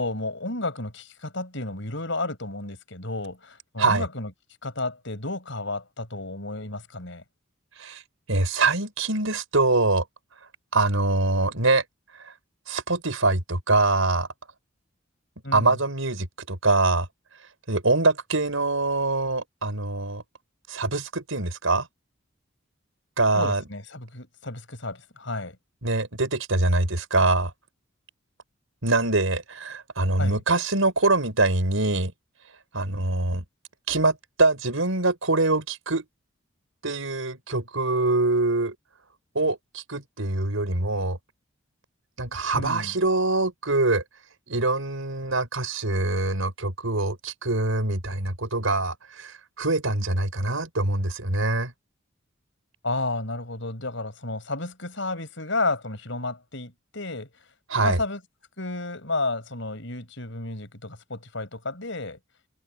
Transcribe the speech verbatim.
もう音楽の聴き方っていうのも色々あると思うんですけど、ま、音はい。楽の聴き方ってどう変わったと思いますかね？え、最近ですと、あの、ね、Spotify とか、うん。Amazon Music とか、そういう音楽系の、あの、サブスクっていうんですか？が、そうですね、サブクサブスクサービス、はい。ね、出てきたじゃないですか。なんで、あの、はい。昔の頃みたいに、あの、決まった自分がこれを聴くっていう曲を聴くっていうよりも、なんか幅うん。広くいろんな歌手の曲を聴くみたいなことが増えたんじゃないかなって思うんですよね。ああ、なるほど。だからそのサブスクサービスがその広まっていって、ま、はい。サブスク、まあ、その YouTube ミュージックとか Spotify とかで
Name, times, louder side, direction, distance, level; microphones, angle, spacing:
voice 1, 0.0-4.3 4.6-7.2 15.4-15.7 23.3-25.6 30.2-30.4 42.5-42.9 52.8-57.3 57.8-58.2 58.6-62.2, left 2 dB, 65° left, 6.6 m, -32 dB
voice 2, 8.3-10.0 10.7-11.8 12.2-12.3 12.7-14.3 15.5-17.1 17.7-20.2 20.7-21.9 23.2-23.6 25.8-27.5 28.8-32.1 32.7-33.4 33.9-36.0 36.8-38.7 39.3-41.2 42.2-44.0 44.5-51.7 57.7-58.0, right 2 dB, 80° right, 4.9 m, -24 dB
head